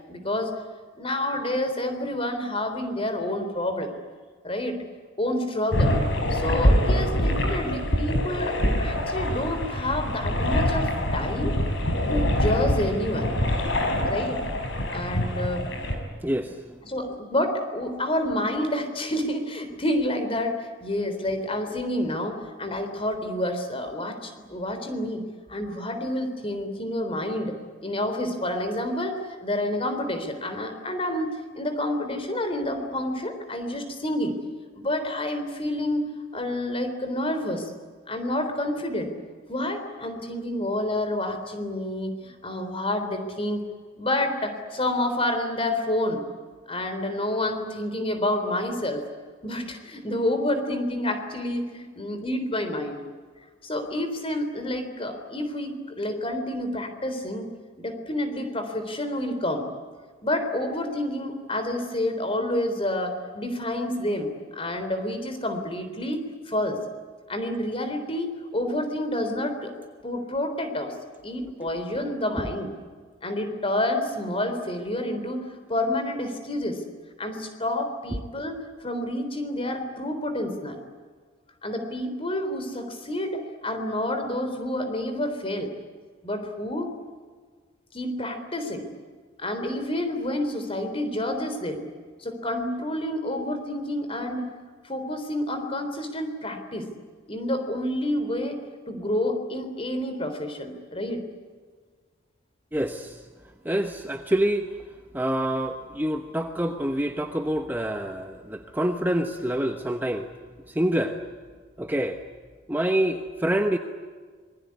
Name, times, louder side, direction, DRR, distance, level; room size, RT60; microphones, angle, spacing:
voice 1, 0.1-0.5 1.0-3.9 4.4-4.8 5.2-6.0 6.3-11.5 12.1-13.3 14.0-14.4 14.9-15.7 16.8-25.2 25.5-34.4 34.7-36.0 36.3-37.7 38.1-39.1 39.5-43.7 44.0-46.2 46.7-49.0 49.4-53.0 53.6-57.5 57.8-59.7 60.2-66.8 67.3-69.7 70.0-70.9 71.2-72.7 73.2-76.8 77.2-80.8 81.6-85.7 86.2-86.9 87.9-88.9 89.4-91.8 92.2-94.5 94.8-96.9 97.3-98.6 98.9-101.2, left 1 dB, 30° left, 7 dB, 3.7 m, -29 dB
sound 1, 5.7-15.9, equal, 65° left, 5.2 m, -25 dB
voice 2, 16.2-16.6 71.6-71.7 102.7-103.2 103.6-104.7 105.1-110.3 110.7-111.2 111.8-112.2 112.7-113.8, right 1 dB, 10° right, 5 dB, 1.1 m, -26 dB
26.0 x 22.0 x 9.7 m, 1.5 s
head